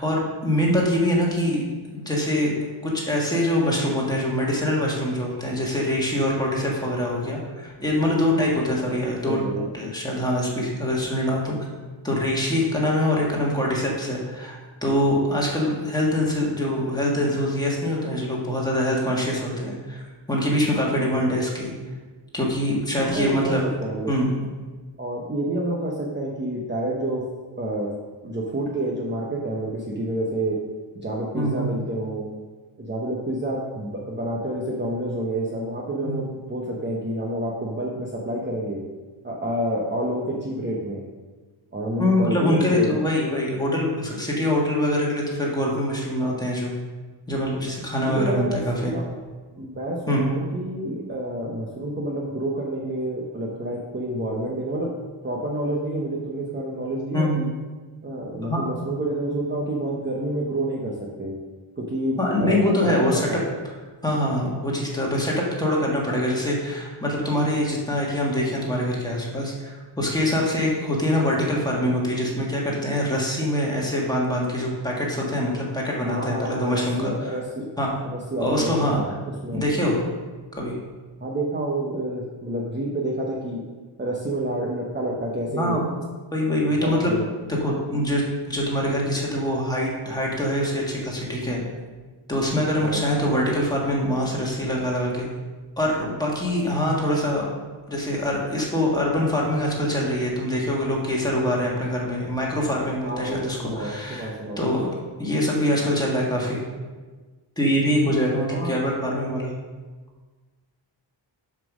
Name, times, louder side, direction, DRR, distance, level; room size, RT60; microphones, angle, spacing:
voice 1, 0.0-1.6 1.9-2.5 2.8-9.4 9.7-11.6 12.0-21.7 22.3-23.6 24.1-24.4 31.3-31.7 36.0-36.2 42.0-46.7 47.3-48.9 50.1-50.2 57.1-57.3 58.4-58.6 62.2-63.3 64.0-77.4 77.8-77.9 78.4-79.1 79.5-80.0 80.6-80.7 85.5-85.8 86.3-87.1 87.5-91.6 92.3-95.3 95.8-97.5 97.9-104.3 104.6-104.9 105.2-106.6 107.6-109.5, left 1 dB, 10° left, -3 dB, 1.7 m, -24 dB
voice 2, 9.2-9.7 23.0-24.2 25.0-27.2 27.6-27.9 28.2-30.6 30.9-32.3 32.8-38.8 39.2-41.0 41.7-43.0 48.1-49.0 49.6-54.9 55.2-57.5 58.0-61.3 61.8-63.4 76.1-77.7 78.0-79.2 79.4-79.6 81.2-83.6 84.0-85.8 86.8-87.3 92.8-93.0 103.0-104.6 108.5-108.9, right 1 dB, 25° right, -3 dB, 0.9 m, -28 dB
7.4 x 5.3 x 6.2 m, 1.3 s
wide cardioid pair, 170°, 48 cm